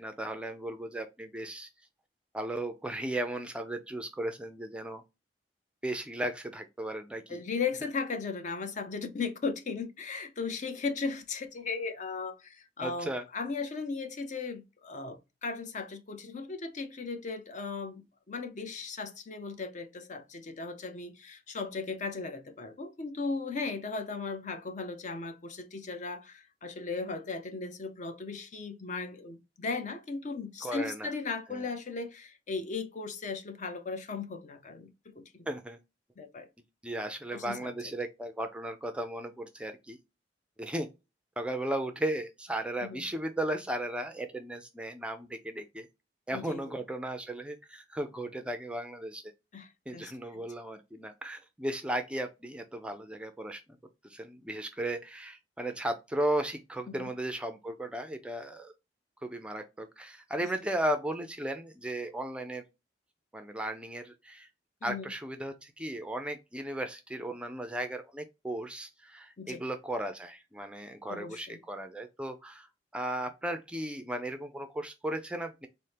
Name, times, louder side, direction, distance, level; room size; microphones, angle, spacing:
voice 1, 0.0-1.7 2.3-5.0 5.8-7.4 12.8-13.2 30.6-31.1 31.5-31.7 35.5-35.8 36.8-40.0 40.6-40.9 41.4-45.9 46.3-49.3 49.9-53.6 54.0-58.7 59.2-62.6 63.3-64.5 64.8-72.7 72.9-75.7, right 1 dB, 5° right, 0.4 m, -36 dB
voice 2, 7.3-35.5 36.2-36.5 37.3-37.7 42.8-43.0 46.3-46.7 49.5-50.4 56.9-57.1 64.8-65.1 69.4-69.6 71.1-71.6, left 4 dB, 45° left, 0.6 m, -37 dB
4.2 x 2.0 x 3.2 m
head